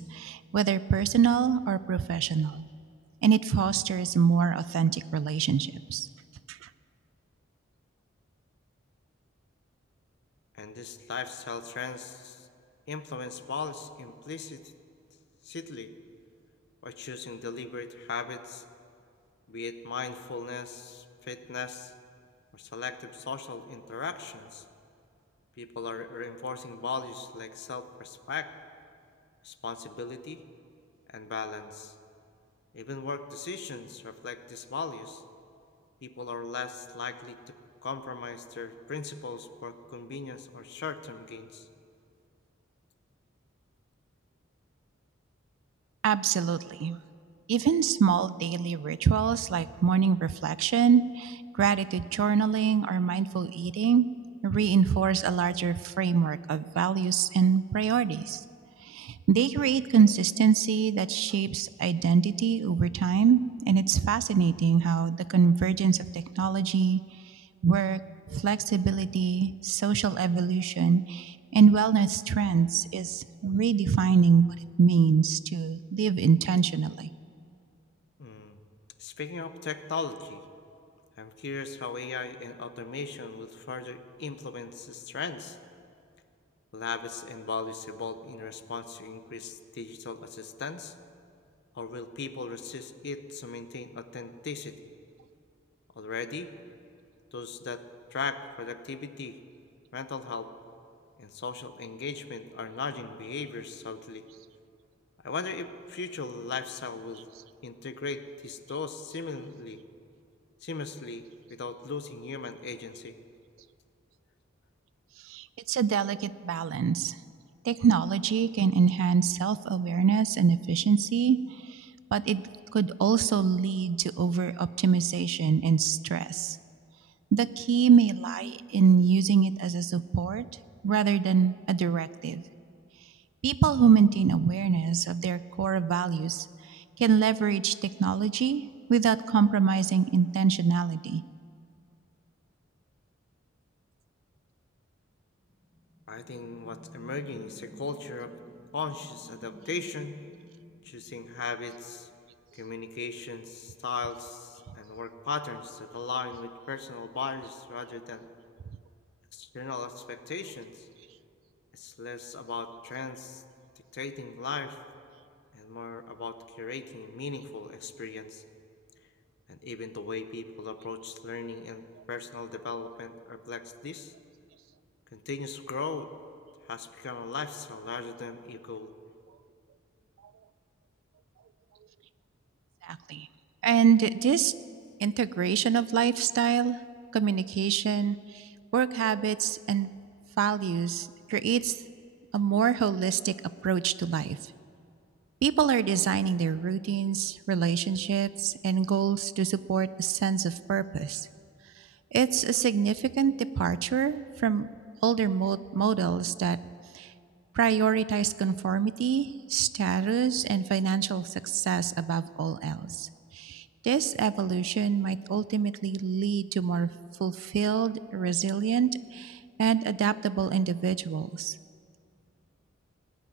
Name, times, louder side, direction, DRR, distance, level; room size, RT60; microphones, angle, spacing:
voice 1, 0.0-2.7 3.2-6.1 6.5-6.6 46.0-47.0 47.5-54.1 54.4-58.4 58.8-63.4 63.7-67.0 67.6-68.0 68.3-77.1 115.3-117.2 117.6-121.4 121.7-122.4 122.7-126.6 127.3-130.5 130.8-132.4 133.4-138.6 138.9-141.2 182.8-183.3 183.6-184.5 185.0-186.8 187.1-189.9 190.4-191.8 192.3-193.3 193.6-194.4 195.4-201.3 202.1-204.7 205.0-206.6 206.9-207.1 207.6-213.1 213.3-216.9 217.2-221.5, right 7 dB, 80° right, 17 dB, 0.3 m, -25 dB
voice 2, 10.5-12.5 12.9-14.6 15.4-15.9 16.8-18.6 19.5-21.9 22.5-24.6 25.6-28.5 29.4-30.4 31.1-31.9 32.7-35.2 36.0-37.5 37.8-41.6 78.2-78.6 79.0-80.4 81.2-85.6 86.7-90.9 91.7-94.7 96.0-96.5 97.3-97.8 98.1-99.4 99.9-100.5 101.2-104.2 105.2-107.2 107.6-109.8 110.6-111.2 111.5-113.1 146.1-148.3 148.7-150.2 150.8-152.1 152.5-158.2 159.3-160.9 161.7-163.4 163.9-164.8 165.5-168.4 169.5-174.1 175.1-176.1 176.6-178.9, left 4 dB, 60° left, 11 dB, 0.7 m, -38 dB
sound 1, 145.5-152.0, equal, ahead, 0.7 m, -53 dB
18.0 x 6.2 x 9.3 m, 2.4 s
head